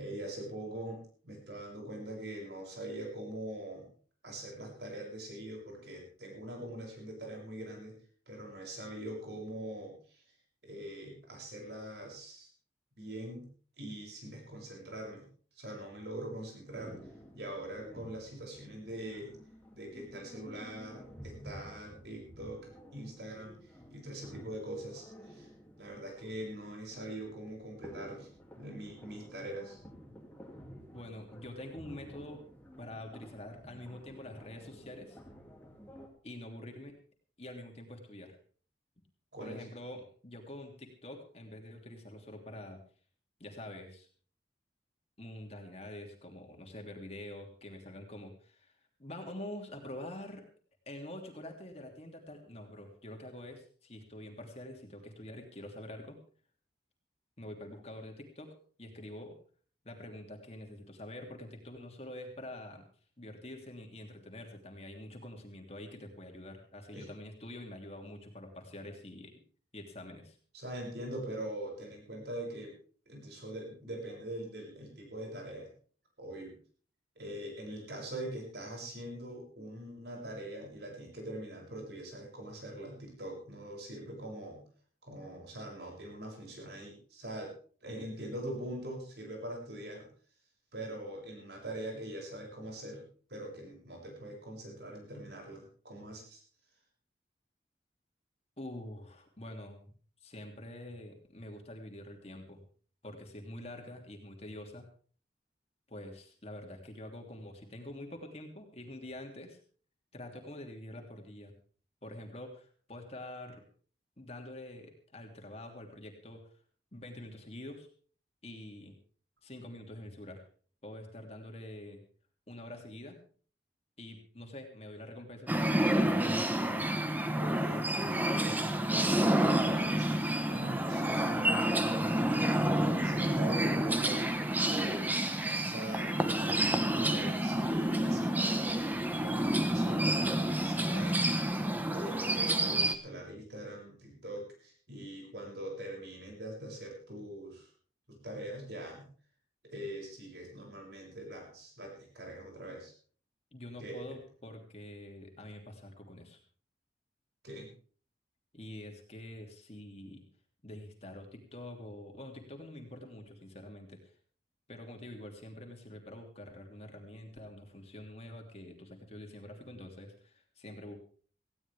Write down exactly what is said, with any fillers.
Y hace poco me estaba dando cuenta que no sabía cómo hacer las tareas de seguido porque tengo una acumulación de tareas muy grande, pero no he sabido cómo eh, hacerlas bien y sin desconcentrarme. O sea, no me logro concentrar y ahora con las situaciones de, de que está el celular, está TikTok, Instagram y todo ese tipo de cosas, la verdad es que no he sabido cómo completar eh, mi- mis tareas. Bueno, yo tengo un método para utilizar al mismo tiempo las redes sociales y no aburrirme y al mismo tiempo estudiar. Por ¿Cuál es? ejemplo, yo con TikTok, en vez de utilizarlo solo para, ya sabes, mundanidades como, no sé, ver videos que me salgan como, vamos a probar el nuevo chocolate de la tienda tal. No, bro, yo lo que hago es, si estoy en parciales, si tengo que estudiar y quiero saber algo, me voy para el buscador de TikTok y escribo la pregunta que necesito saber, porque TikTok no solo es para divertirse ni, y entretenerse, también hay mucho conocimiento ahí que te puede ayudar. Así yo Es- también estudio y me ha ayudado mucho para los parciales y, y exámenes. O sea, entiendo, pero ten en cuenta de que eso de- depende del, del- el tipo de tarea, obvio. Eh, en el caso de que estás haciendo una tarea y la tienes que terminar, pero tú ya sabes cómo hacerla, TikTok no sirve como, como, o sea, no tiene una función ahí. O sea, en- entiendo tu punto, sirve para estudiar, pero en una tarea que ya sabes cómo hacer, pero que no te puedes concentrar en terminarla, ¿cómo haces? Uf, bueno, siempre me gusta dividir el tiempo, porque si es muy larga y es muy tediosa, pues la verdad es que yo hago como si tengo muy poco tiempo y es un día antes, trato como de dividirla por día. Por ejemplo, puedo estar dándole al trabajo, al proyecto, veinte minutos seguidos y cinco minutos en el celular. Puedo estar dándole una hora seguida y no sé, me doy la recompensa de que hice algo que realmente me gusta y no me estreso porque sé que lo voy a terminar O sea, entiendo tu punto, sí, así pasa conmigo. O sea, eh, puedes instalar Instagram, TikTok y cuando termines de de hacer tus, tus tareas ya eh, sigues normalmente las, las descargas otra vez. Yo no ¿Qué? puedo porque a mí me pasa algo con eso. ¿Qué? Y es que si desinstalo TikTok o... Bueno, TikTok no me importa mucho, sinceramente. Pero como te digo, igual siempre me sirve para buscar alguna herramienta, una función nueva que tú sabes que estoy diseño gráfico, entonces siempre busco.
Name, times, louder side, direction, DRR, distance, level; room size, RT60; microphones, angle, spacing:
voice 1, 0.0-3.9 4.2-8.0 8.3-10.2 10.6-12.5 13.0-13.5 13.8-15.3 15.5-16.9 17.3-19.4 19.8-25.5 25.8-28.3 28.6-29.8 39.3-39.6 66.9-67.1 70.5-72.7 73.1-75.7 76.2-76.5 77.2-84.6 85.0-87.5 87.8-90.1 90.7-93.0 93.3-96.4 127.4-134.2 134.7-135.2 135.6-138.9 139.2-141.2 141.9-147.7 148.1-149.1 149.7-152.9 153.8-154.0 157.4-157.7, right 1 dB, 70° right, 1 dB, 7.4 m, -43 dB
sound 1, 16.7-36.1, equal, 10° left, 2.7 m, -53 dB
voice 2, 30.9-32.4 32.8-35.2 36.2-37.0 37.4-38.4 39.4-42.8 43.4-44.1 45.2-50.4 50.9-56.2 57.4-58.5 58.8-59.4 59.8-62.9 63.2-69.3 69.7-70.4 98.6-99.9 100.2-102.6 103.0-104.9 105.9-109.6 110.1-111.5 112.0-113.6 114.2-116.4 116.9-117.9 118.4-118.9 119.4-120.4 120.8-122.0 122.5-123.2 124.0-126.9 153.5-156.4 158.5-160.2 160.6-164.1 164.7-171.0, left 1 dB, 35° left, 2 dB, 3.0 m, -46 dB
sound 2, 125.5-142.9, right 1 dB, 10° right, 1.2 m, -29 dB
18.5 x 16.0 x 3.5 m, 0.43 s
head